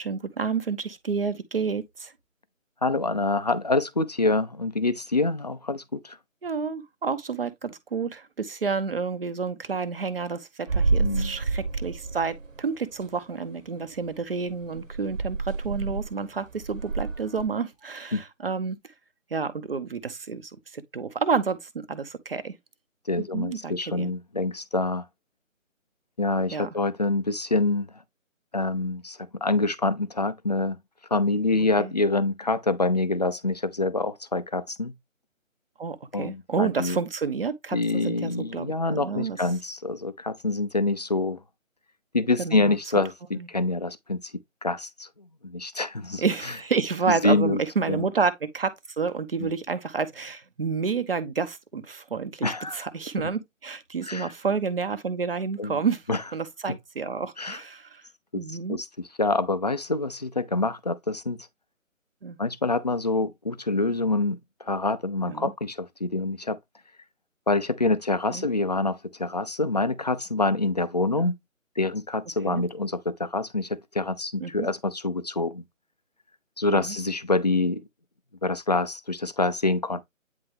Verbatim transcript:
Schönen guten Abend wünsche ich dir. Wie geht's? Hallo Anna, ha alles gut hier und wie geht's dir? Auch alles gut? Ja, auch soweit ganz gut. Bisschen irgendwie so 'n kleinen Hänger. Das Wetter hier ist schrecklich. Seit pünktlich zum Wochenende ging das hier mit Regen und kühlen Temperaturen los und man fragt sich so: „Wo bleibt der Sommer?“ Hm. Ähm, ja, und irgendwie das ist eben so 'n bisschen doof, aber ansonsten alles okay. Der Sommer Mhm, ist hier danke dir. schon längst da. Ja, ich hatte Ja. heute 'n bisschen, ähm, ich sage mal, angespannten Tag. 'Ne Familie hier hat Okay. ihren Kater bei mir gelassen. Ich habe selber auch zwei Katzen. Oh, okay. Und Oh, und das die funktioniert? Katzen sind ja so, glaube ja, noch ne, nicht das ganz. Also, Katzen sind ja nicht so die wissen ja Genau, nicht so was die kennen ja das Prinzip Gast nicht so Ich weiß, also, ich meine ja. Mutter hat 'ne Katze und die würde ich einfach als mega gastunfreundlich bezeichnen. Die ist immer voll genervt, wenn wir da hinkommen und das zeigt sie auch. Das ist Mhm. lustig. Ja, aber weißt du, was ich da gemacht habe? Das sind Hm. manchmal hat man so gute Lösungen parat, aber man Ja. kommt nicht auf die Idee. Und ich habe weil ich habe hier 'ne Okay. Terrasse, wir waren auf der Terrasse. Meine Katzen waren in der Ja. Wohnung, deren Katze war Okay. mit uns auf der Terrasse und ich habe die Terrassentür Mhm. erst mal zugezogen, sodass sie Mhm. sich über die über das Glas durch das Glas sehen konnten.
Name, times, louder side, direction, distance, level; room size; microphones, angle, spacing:
voice 1, 0.0-2.1 6.4-18.8 19.3-22.5 23.2-24.1 26.5-26.7 31.8-31.9 35.8-39.4 42.4-42.8 43.3-43.5 46.2-56.0 56.3-58.0 58.3-58.8 62.2-62.4 65.3-65.5 68.3-68.4 71.1-71.3 72.4-72.6 74.4-74.7 76.7-77.0, right 5 dB, 45° right, 1.2 m, -30 dB
voice 2, 2.8-6.2 11.0-11.3 18.1-18.2 23.1-25.0 26.2-27.9 28.5-30.8 31.1-34.9 36.1-37.0 37.7-41.4 42.1-44.2 44.6-45.1 45.4-46.5 47.1-47.6 47.9-48.1 49.4-49.5 52.4-52.9 54.0-54.3 55.6-55.8 56.1-56.2 56.7-56.8 57.4-57.6 58.3-58.9 59.2-61.4 62.4-66.6 67.5-71.3 71.8-75.6 76.6-77.8 78.4-80.0, left 2 dB, 30° left, 0.6 m, -26 dB
sound 1, 10.7-12.6 12.9-13.1 13.6-13.7 14.0-14.1 14.4-17.5, right 3 dB, 70° right, 1.6 m, -28 dB
9.7 x 3.4 x 3.5 m
figure-of-eight pair, 155°, 40 cm